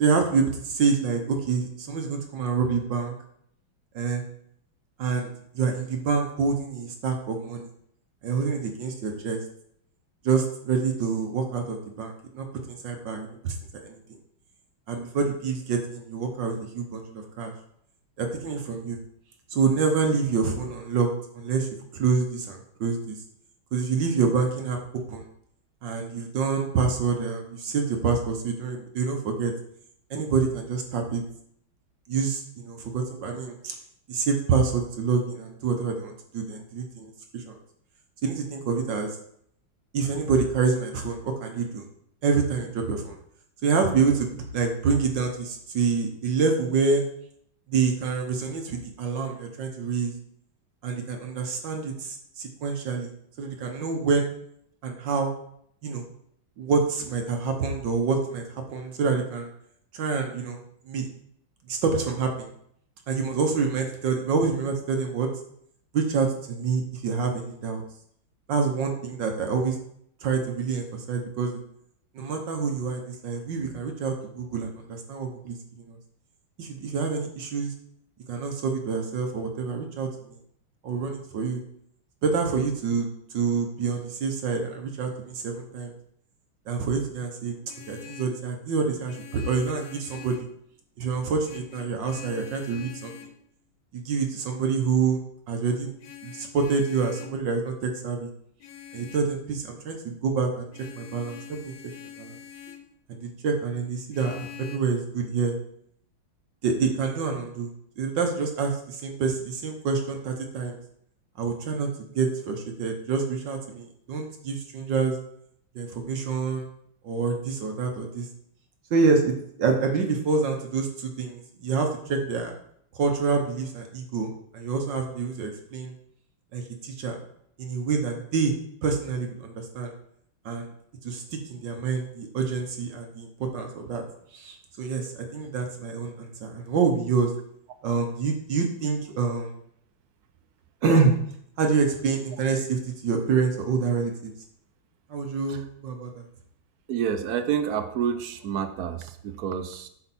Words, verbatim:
So you have to be able to say it like, okay, someone's going to come and rob a bank, uh, and you are in the bank holding a stack of money and holding it against your chest, just ready to walk out of the bank. You not put it inside bag, you not put it inside anything. And before the thieves get in, you walk out with a huge bundle of cash. They are taking it from you. So never leave your phone unlocked unless you've closed this and closed this. Because if you leave your banking app open and you've done password, uh, you've saved your password so you don't you don't forget, anybody can just tap it, use you know forgotten I mean the saved password to log in and do whatever they want to do, then delete the notifications. So you need to think of it as, if anybody carries my phone, what can you do? Every time you drop your phone. So you have to be able to like bring it down to, to a, a level where they can resonate with the alarm you're trying to raise, and they can understand it sequentially so that they can know when and how, you know, what might have happened or what might happen, so that they can try and, you know, make, stop it from happening. And you must also remember to tell them, always remember to tell them what, reach out to me if you have any doubts. That's one thing that I always try to really emphasize, because no matter who you are in this life, we, we can reach out to Google and understand what Google is giving us. If you, if you have any issues, you cannot solve it by yourself or whatever, reach out to me. I'll run it for you. It's better for you to, to be on the safe side and reach out to me seven times than for you to go and say, okay, this is what this is, this is what this I should pray. Or you know, give somebody. If you're unfortunate now, you're outside, you're trying to read something, you give it to somebody who has already spotted you as somebody that is not tech savvy, and you tell them, please, I'm trying to go back and check my balance, help me check my balance. And they check, and then they see that everywhere is good here. They, they can do and undo. So if that's just ask the same person, the same question thirty times, I will try not to get frustrated. Just reach out to me. Don't give strangers the information or this or that or this. So yes, it, I, I believe it falls down to those two things. You have to check their cultural beliefs and ego, and you also have to be able to explain like a teacher in a way that they personally will understand, and it will stick in their mind the urgency and the importance of that. So yes, I think that's my own answer. And what will be yours? Um, do you do you think um how do you explain internet safety to your parents or older relatives? How would you go about that? Yes, I think approach matters because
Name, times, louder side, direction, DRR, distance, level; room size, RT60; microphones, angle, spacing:
voice 1, 0.0-3.2 3.9-4.2 5.0-7.7 8.2-9.4 10.2-13.6 13.8-14.0 14.9-17.5 18.2-19.0 19.5-21.1 21.3-23.2 23.7-25.3 25.8-29.5 30.1-31.2 32.1-33.8 34.1-37.6 38.2-39.1 39.9-41.8 42.2-43.2 43.6-47.0 47.7-50.1 50.8-53.1 53.4-54.3 54.8-55.3 55.8-56.0 56.6-58.4 58.7-59.5 59.9-60.6 60.9-61.1 61.7-62.5 63.1-65.3 65.9-67.8 68.5-69.8 70.2-71.6 72.1-75.5 75.9-76.0 76.6-77.7 78.3-80.4 80.8-81.6 82.2-83.1 83.3-85.9 86.7-87.6 87.9-90.5 91.0-93.1 93.9-95.9 96.2-98.3 98.9-100.7 101.0-101.4 101.6-101.7 102.2-102.3 103.1-105.5 106.6-107.7 108.0-110.8 111.4-111.9 112.1-115.2 115.7-116.6 117.0-118.3 118.9-122.5 123.0-125.9 126.5-127.2 127.6-128.5 128.8-129.9 130.4-130.7 131.0-134.0 134.3-137.3 137.8-139.6 140.8-141.1 141.6-144.3 145.1-146.3, right 5 dB, 65° right, 3 dB, 1.6 m, -27 dB
Vehicle horn car horn honking, 87.5-88.4 89.1-90.6 91.4-93.4 96.0-97.4 98.6-99.3 100.7-102.9 104.1-104.8, left 11 dB, 70° left, 1.4 m, -44 dB
voice 2, 146.9-149.9, right 8 dB, 80° right, 10 dB, 0.8 m, -28 dB
8.8 x 6.6 x 4.2 m, 0.70 s
omnidirectional pair, 2.3 m